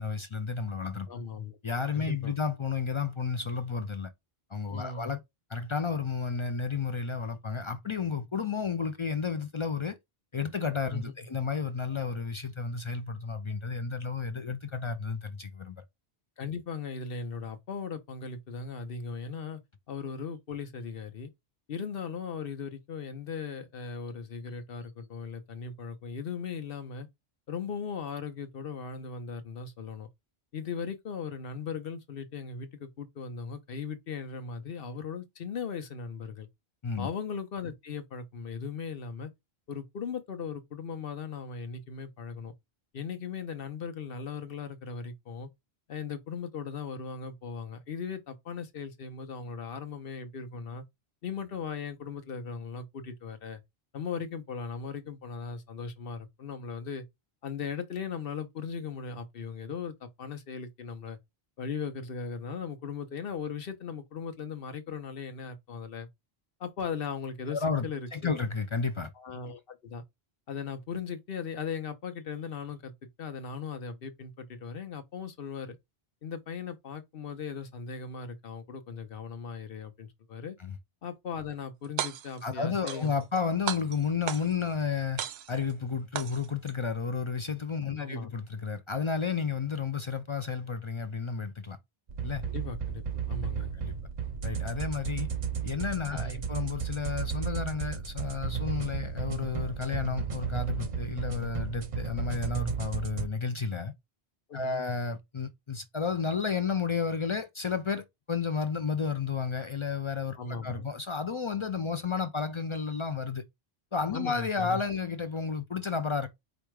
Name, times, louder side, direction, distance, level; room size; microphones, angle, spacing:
voice 1, 0.0-1.1 1.6-4.1 4.5-5.2 5.5-10.0 10.3-15.8 36.8-37.1 67.5-69.1 80.6-80.8 82.4-85.2 85.5-91.8 92.2-92.4 93.7-93.9 94.4-95.3 95.6-103.9 104.5-110.4 110.6-113.4 113.9-116.3, left 5 dB, 45° left, 0.4 m, -32 dB
voice 2, 1.1-1.6 1.9-2.4 4.7-5.1 10.9-11.1 16.4-19.6 19.9-21.3 21.7-27.1 27.5-30.1 30.5-36.5 37.0-39.3 39.7-42.5 42.9-45.5 45.9-50.8 51.2-53.6 53.9-57.0 57.4-61.2 61.6-66.1 66.6-68.4 69.2-70.0 70.5-72.9 73.2-75.8 76.2-80.6 81.0-83.1 87.8-88.3 92.5-93.7 96.1-96.4 104.5-104.8 110.4-110.8 114.1-114.8, left 6 dB, 65° left, 1.0 m, -38 dB
sound 1, 81.8-82.5 82.9-83.4 83.7-84.7 85.2-85.7 86.2-86.7, right 10 dB, 80° right, 0.8 m, -35 dB
sound 2, 92.1-103.3, right 6 dB, 50° right, 0.7 m, -34 dB
5.0 x 2.3 x 4.6 m
omnidirectional pair, 1.1 m